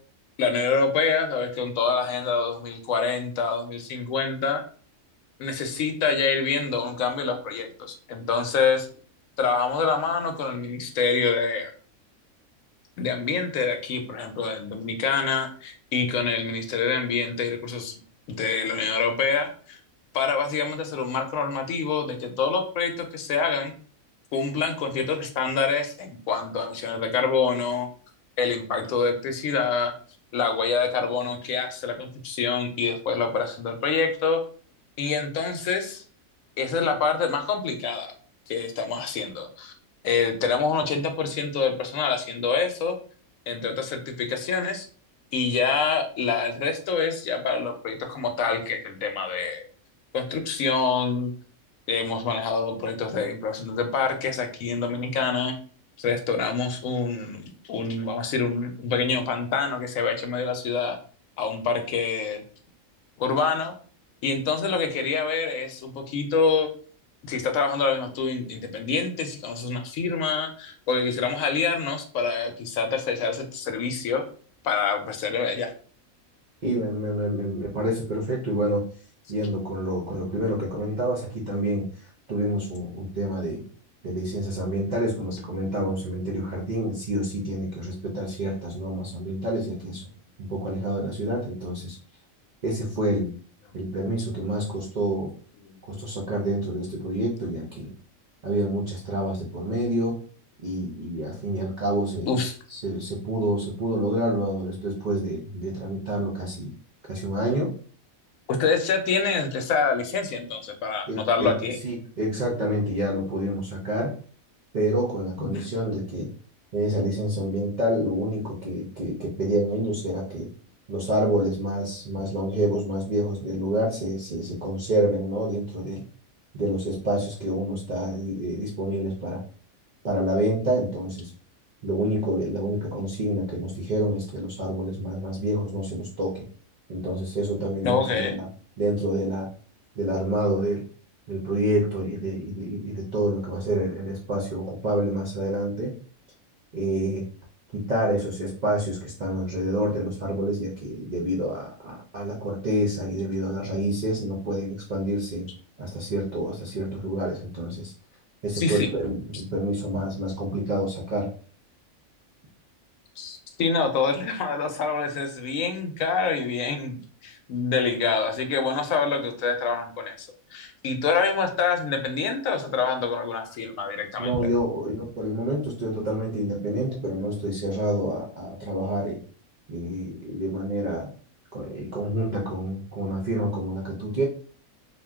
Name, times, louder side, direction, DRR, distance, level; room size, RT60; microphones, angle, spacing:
voice 1, 0.4-4.6 5.4-8.9 9.4-11.7 13.0-17.9 18.3-19.8 20.1-23.7 24.3-27.9 28.4-29.9 30.3-34.4 35.0-36.0 36.6-38.1 38.5-39.7 40.0-42.9 43.5-44.9 45.3-49.6 50.1-51.3 51.9-55.5 56.0-61.0 61.4-62.4 63.2-63.8 64.2-66.7 67.2-74.2 74.6-75.7 95.7-95.8 102.3-102.5 108.5-111.8 115.4-115.7 137.8-138.4 158.6-158.9 163.2-174.3, left 5 dB, 75° left, 5 dB, 1.0 m, -26 dB
voice 2, 76.6-78.9 79.3-83.6 84.0-90.1 90.4-92.0 92.6-93.3 93.7-95.3 95.9-97.9 98.4-100.2 100.6-102.4 102.7-106.7 107.1-107.7 111.1-114.2 114.7-116.3 116.7-120.5 120.9-126.0 126.5-129.4 130.0-131.3 131.8-136.4 136.9-138.5 138.8-139.5 140.0-140.9 141.3-146.0 146.7-147.3 147.7-155.5 155.8-157.9 158.4-161.3 174.2-179.2 179.7-181.1 181.5-184.2, right 1 dB, 60° right, -3 dB, 0.4 m, -28 dB
2.5 x 2.2 x 3.4 m, 0.42 s
omnidirectional pair, 1.4 m